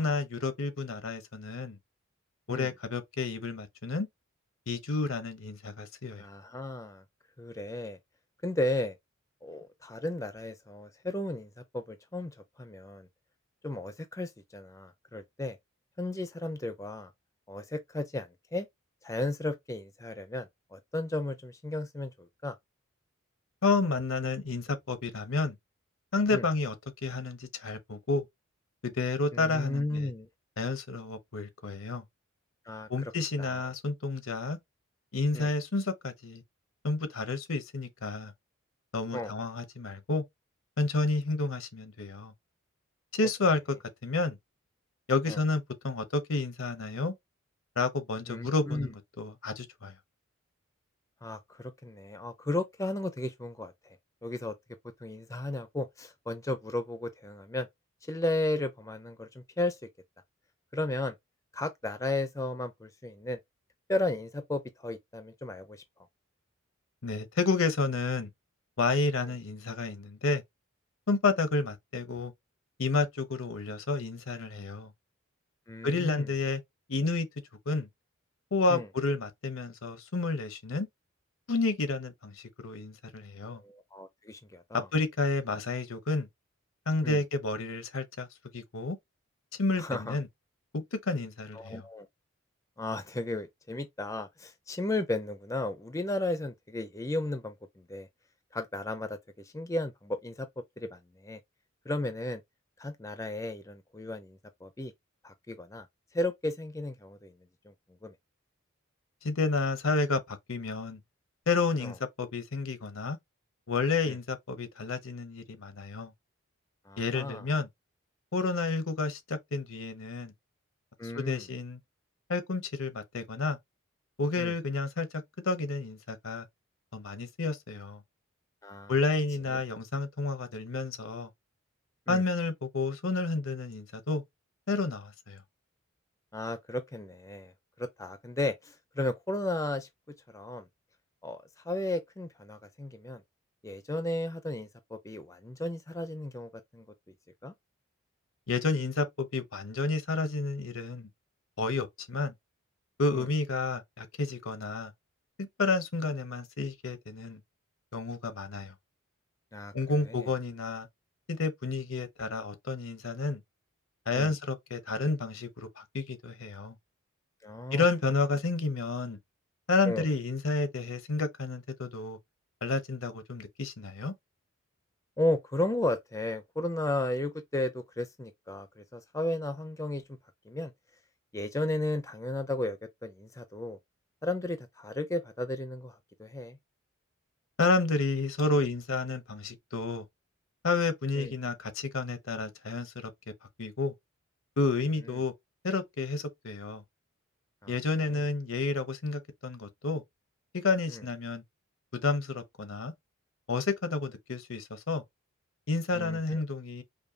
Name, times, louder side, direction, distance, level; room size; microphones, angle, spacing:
voice 1, 0.0-1.8 2.5-4.1 4.7-6.2 23.6-25.6 26.1-26.7 27.0-28.2 28.8-30.1 30.6-32.0 32.9-34.6 35.1-36.4 36.8-38.3 38.9-40.2 40.8-42.3 43.1-43.8 44.0-44.4 45.1-47.1 47.8-49.9 67.0-68.3 68.8-70.4 71.1-72.3 72.8-74.9 75.8-76.6 76.9-77.3 77.7-77.9 78.5-80.9 81.5-82.3 82.6-83.6 84.9-86.3 86.9-88.3 88.5-89.0 89.6-90.3 90.7-91.8 109.2-111.0 111.5-113.2 113.7-116.1 117.0-117.7 118.3-120.3 121.1-121.8 122.3-123.6 124.2-126.5 126.9-128.0 128.9-131.3 132.1-134.2 134.7-135.4 148.5-151.1 151.6-152.3 153.0-154.9 155.4-157.4 157.9-158.7 159.7-160.9 161.3-163.4 164.1-166.7 167.7-169.2 169.7-172.2 172.6-174.1 187.6-190.0 190.6-193.1 193.6-193.9 194.6-195.3 195.6-196.8 197.7-200.0 200.5-201.4 201.9-202.9 203.5-205.0 205.7-206.8, left 3 dB, 80° left, 0.7 m, -30 dB
voice 2, 6.2-7.0 7.4-8.0 8.4-9.0 9.4-13.1 13.6-15.6 16.0-17.1 17.5-18.7 19.0-22.6 26.3-26.4 29.3-30.3 32.7-33.1 33.4-33.7 35.3-35.5 39.1-39.3 45.3-45.4 48.3-48.9 51.2-53.7 54.2-54.6 55.0-57.7 58.1-59.8 60.7-61.1 61.5-63.4 63.9-65.8 75.7-76.3 78.7-78.9 83.5-84.9 87.0-87.2 89.8-90.2 91.5-92.1 92.8-98.1 98.5-101.4 101.9-102.4 102.8-104.9 105.2-105.9 106.1-107.3 107.7-107.8 108.0-108.1 111.8-111.9 114.1-114.2 116.9-117.5 121.0-121.5 124.4-124.5 128.6-129.0 129.5-129.6 132.1-132.2 136.3-137.5 137.8-139.9 140.3-140.7 141.2-143.2 143.6-146.8 147.4-147.5 153.1-153.3 159.5-159.7 160.1-160.3 164.1-164.3 167.4-167.9 169.9-170.1 175.2-180.0 180.5-180.7 181.3-183.8 184.2-186.6 191.2-191.3 195.0-195.2 197.6-197.7 200.9-201.0 205.9-206.4, left 1 dB, 15° left, 0.4 m, -34 dB
5.2 x 2.2 x 2.6 m
head